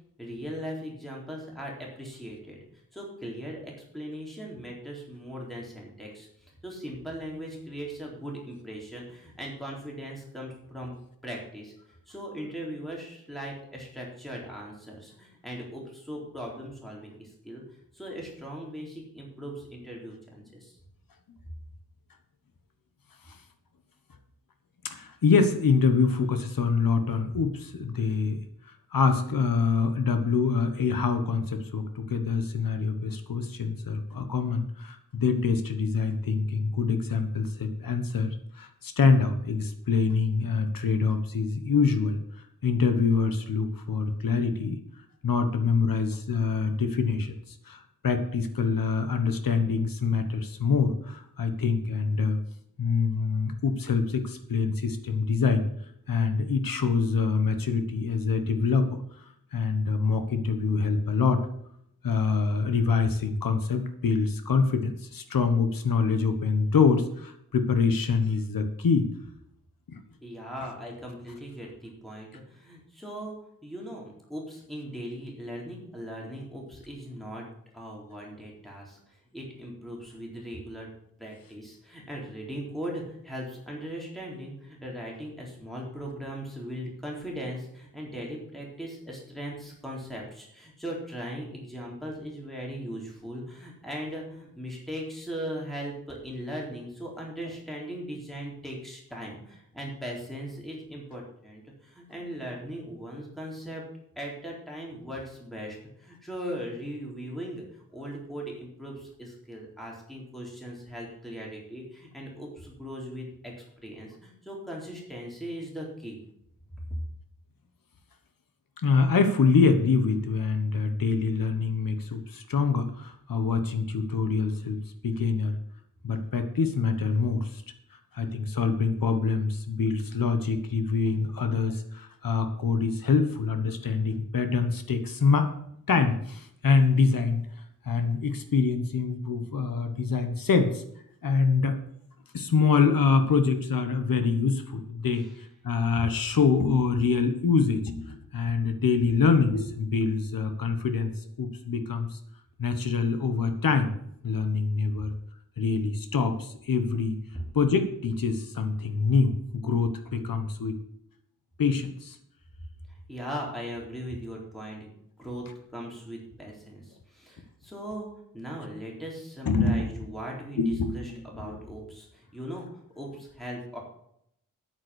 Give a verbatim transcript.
Real life examples are appreciated. So clear explanation matters more than syntax. So simple language creates a good impression and confidence comes from practice. So interviewers like structured answers and also problem solving skill. So a strong basic improves interview chances. Yes, interview focuses on lot on oops. They ask uh, W uh, A how concepts work together. Scenario based questions are, are common. They test design thinking. Good examples help answer stand out. Explaining uh, trade offs is usual. Interviewers look for clarity, not memorize uh, definitions. Practical uh, understandings matters more, I think, and. Uh, Mm, oops helps explain system design, and it shows uh, maturity as a developer. And uh, mock interview help a lot. Uh, revising concept builds confidence. Strong oops knowledge open doors. Preparation is the key. Yeah, I completely get the point. So, you know, oops in daily learning, learning oops is not a one day task. It improves with regular practice, and reading code helps understanding. Writing a small programs build confidence, and daily practice strengthens concepts. So, trying examples is very useful, and mistakes uh, help in learning. So, understanding design takes time and patience is important, and learning one concept at a time works best. So reviewing old code improves skill, asking questions help clarity, and oops grows with experience. So consistency is the key. Uh, I fully agree with you, and uh, daily learning makes us stronger. Uh, watching tutorials helps beginner, but practice matter most. I think solving problems builds logic. Reviewing others' uh, code is helpful. Understanding patterns takes ma- time, and design and experience improve uh, design sense. And small uh, projects are very useful. They uh, show uh, real usage, and daily learnings builds uh, confidence. Oops becomes natural over time. Learning never really stops. Every project teaches something new. Growth becomes with patience. Yeah, I agree with your point. Growth comes with patience. So now let us summarize what we discussed about oops. You know, oops help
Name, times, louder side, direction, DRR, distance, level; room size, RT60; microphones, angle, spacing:
voice 1, 0.2-2.6 2.9-10.9 11.2-11.7 12.1-17.6 17.9-20.8 70.2-73.3 73.6-77.4 77.7-80.9 81.2-103.8 104.2-116.2 116.9-117.0 145.2-145.3 163.1-164.9 165.2-165.4 165.7-168.1 168.3-172.7 173.0-173.8, equal, ahead, -3 dB, 3.9 m, -39 dB
voice 2, 24.8-28.4 28.9-42.2 42.6-44.8 45.2-52.4 52.8-55.6 56.1-58.9 59.2-61.4 62.0-69.1 69.9-70.0 118.8-125.6 126.0-127.6 128.1-135.5 135.9-137.4 137.8-140.8 141.2-141.8 142.3-151.1 151.4-152.2 152.6-153.9 154.2-155.1 155.6-157.2 157.5-160.8 161.6-162.2 169.5-169.9 170.6-171.5, left 5 dB, 90° left, 7 dB, 1.4 m, -25 dB
9.7 x 8.9 x 6.5 m, 0.71 s
wide cardioid pair, 150°, 33 cm